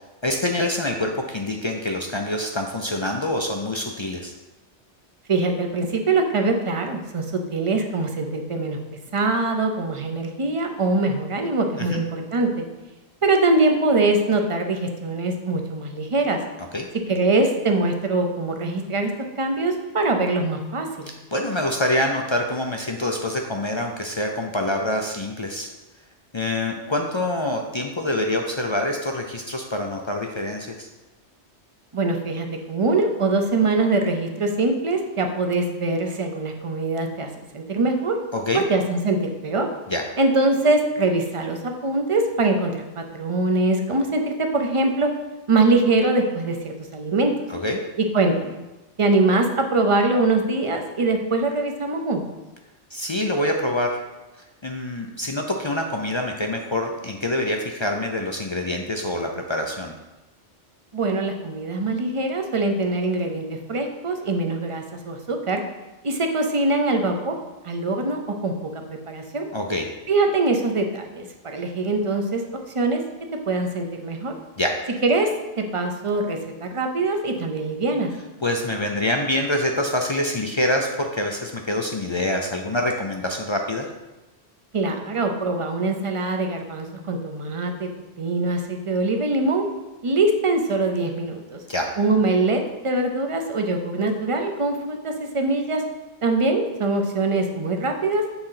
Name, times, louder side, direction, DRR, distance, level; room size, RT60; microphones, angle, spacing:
voice 1, 0.2-4.3 11.8-12.0 16.7-16.9 21.1-25.7 26.3-30.9 38.3-38.6 39.9-40.0 47.5-47.8 52.9-54.0 54.6-59.9 69.5-69.9 74.6-74.7 78.4-83.9 91.7-91.9, left 1 dB, 40° left, 2 dB, 0.4 m, -25 dB
voice 2, 5.3-8.8 9.1-12.6 13.2-16.4 17.1-19.1 19.4-21.1 31.9-38.1 38.5-39.7 40.2-45.1 45.5-47.5 48.0-48.5 49.0-52.3 60.9-65.6 66.0-67.3 67.6-69.5 70.1-72.4 72.7-73.0 73.5-74.3 75.0-78.1 84.7-87.9 88.2-89.6 90.0-91.6 92.0-95.8 96.2-98.2, right 2 dB, 35° right, 4 dB, 0.7 m, -23 dB
7.1 x 3.8 x 5.7 m, 1.1 s
omnidirectional pair, 1.2 m